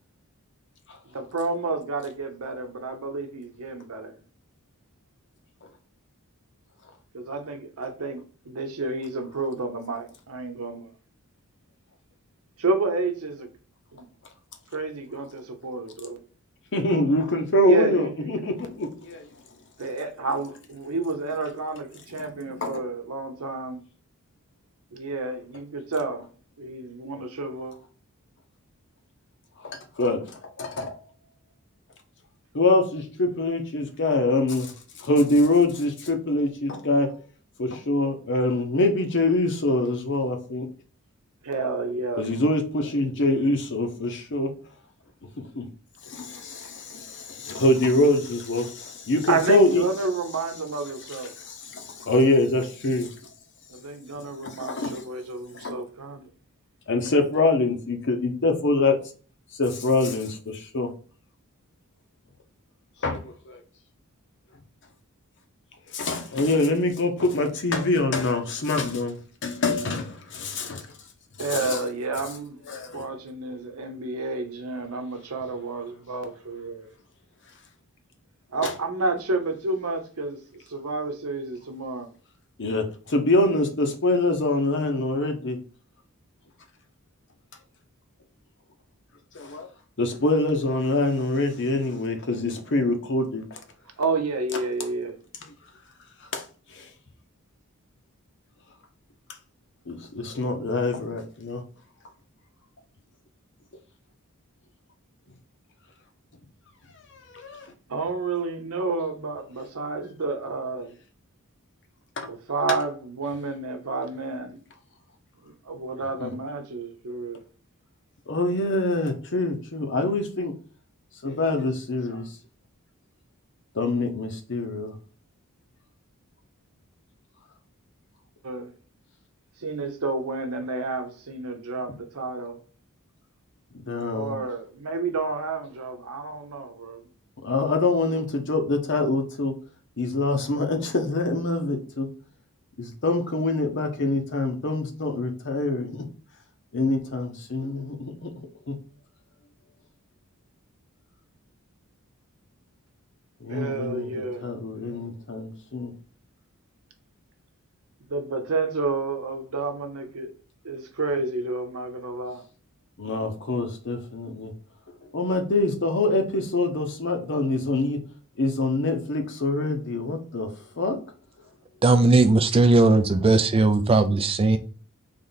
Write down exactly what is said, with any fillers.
The promo's got to get better, but I believe he's getting better. Because I think I think this year he's improved on the mic. I ain't going to. Triple H is a crazy Gunther supporter, bro. You control yeah, him. Yeah. The, how, he was Intercontinental champion for a long time. Yeah, you could tell. He won the Triple. Good. Who else is Triple H's guy? Um, Cody Rhodes is Triple H's guy for sure. Um, maybe Jey Uso as well, I think. Hell yeah. Because he's always pushing Jey Uso for sure. Cody Rhodes as well. You can I think Gunner reminds him of himself. Oh yeah, that's true. I think Gunner reminds Triple H of himself, kind of. And Seth Rollins, he could, he definitely likes Seth Rollins for sure. Oh yeah, let me go put my T V on now. SmackDown. Yeah, yeah, I'm watching this N B A Jam. I'm gonna try to watch both for you. I'm not tripping too much because Survivor Series is tomorrow. Yeah, to be honest, the spoilers are online already. What? The spoilers are online already anyway because it's pre-recorded. Oh yeah, yeah, yeah, yeah. It's, it's not live right now. I don't really know about, besides the, uh, the five women and five men, what other matches, sure. Oh yeah, true, true. I always think Survivor Series, Dominic Mysterio. Uh, Cena still win and they have Cena drop the title. Damn. Or maybe don't have him drop, I don't know, bro. I don't want him to drop the title till his last match. Let him have it till his Dom can win it back anytime. Dom's not retiring anytime soon. Hell yeah. The title anytime soon. The potential of Dominic is crazy though, I'm not gonna lie. No, of course, definitely. Oh my days, the whole episode of SmackDown is on is on Netflix already. What the fuck? Dominic Mysterio is the best heel we've probably seen.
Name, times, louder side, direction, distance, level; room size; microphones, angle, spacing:
voice 1, 1.0-4.1 7.1-10.9 12.6-13.5 13.9-14.1 14.7-16.2 17.6-18.5 19.8-23.8 24.9-26.3 26.6-27.7 41.4-42.3 49.3-51.3 53.7-56.3 71.4-72.6 72.9-76.9 78.5-82.1 94.0-95.2 107.9-111.0 112.3-114.6 115.4-117.4 128.4-128.7 129.6-132.6 134.1-137.0 153.5-154.5 158.1-160.3 160.6-162.4, right 3 dB, 75° right, 0.8 m, -30 dB
voice 2, 16.7-19.2 22.6-22.8 29.6-30.2 30.6-30.9 32.5-34.7 35.0-37.1 37.6-40.7 42.2-44.5 45.6-45.7 46.0-49.8 51.4-53.1 54.2-55.0 55.6-55.8 56.9-59.0 59.6-60.9 63.0-63.6 65.9-70.9 71.5-71.8 72.7-73.1 78.6-78.7 82.6-85.6 89.3-89.7 90.0-93.6 96.3-96.4 96.7-96.8 99.9-101.6 107.3-107.7 112.2-112.3 116.2-116.3 118.3-120.5 121.2-122.3 123.7-124.9 133.9-134.3 137.4-139.5 140.0-142.1 142.8-146.0 146.7-148.3 148.7-148.8 153.4-154.1 154.4-155.9 163.0-164.5 165.0-168.0 168.4-170.5 170.8-171.0, left 2 dB, 55° left, 0.9 m, -25 dB
voice 3, 171.8-174.6, right 2 dB, 25° right, 0.4 m, -18 dB
3.7 x 3.2 x 4.0 m
head